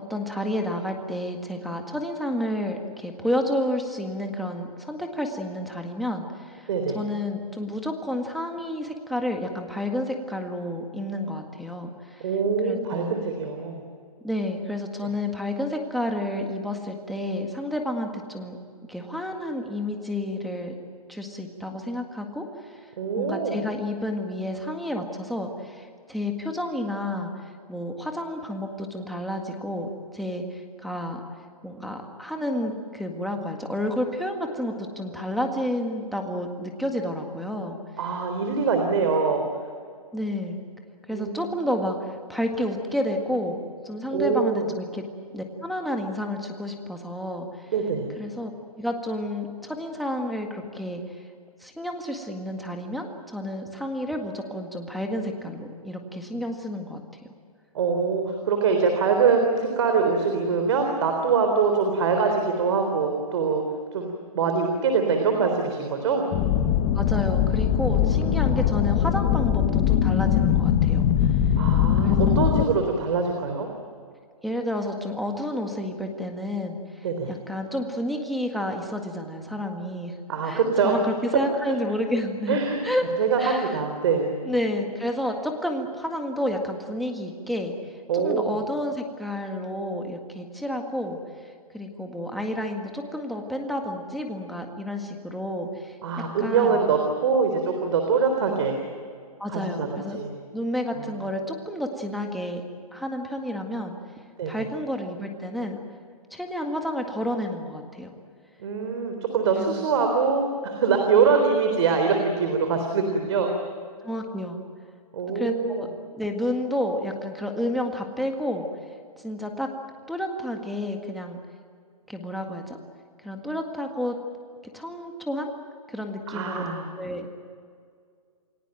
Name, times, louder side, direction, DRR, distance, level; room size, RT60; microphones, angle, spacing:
voice 1, 0.1-6.7 6.9-12.3 12.6-13.1 14.2-18.6 18.9-20.7 21.1-22.8 23.2-27.3 27.7-29.9 30.1-31.2 31.6-37.8 40.1-40.6 41.1-45.0 45.3-47.7 48.2-48.5 48.8-51.0 51.6-57.0 66.9-71.0 72.0-72.3 74.4-80.2 80.4-82.6 82.8-83.1 83.4-83.8 84.4-87.8 88.1-91.5 91.7-96.0 96.4-96.8 99.4-100.2 100.5-102.6 102.9-104.0 104.5-105.8 106.3-108.1 109.6-109.9 114.0-114.6 115.4-115.9 116.2-118.7 119.2-119.7 120.1-121.4 122.1-122.8 123.2-124.2 124.7-125.5 125.9-126.7 126.9-127.3, left 1 dB, ahead, 2 dB, 1.8 m, -30 dB
voice 2, 12.2-13.8 23.0-23.6 38.0-39.4 41.1-41.4 44.1-44.7 47.7-48.1 57.7-63.6 63.9-64.1 64.3-66.2 67.9-68.4 71.6-73.7 77.0-77.3 80.3-80.9 82.5-82.8 83.2-84.4 88.1-88.6 96.0-98.8 99.5-99.9 100.1-100.3 101.0-101.1 104.4-104.5 108.6-113.5 115.1-115.9 126.3-126.9, right 5 dB, 50° right, 4 dB, 3.7 m, -24 dB
sound 1, 66.3-72.6, left 9 dB, 20° left, 1.5 m, -21 dB
29.0 x 18.0 x 9.1 m, 2.1 s
hypercardioid pair, 160°, 20 cm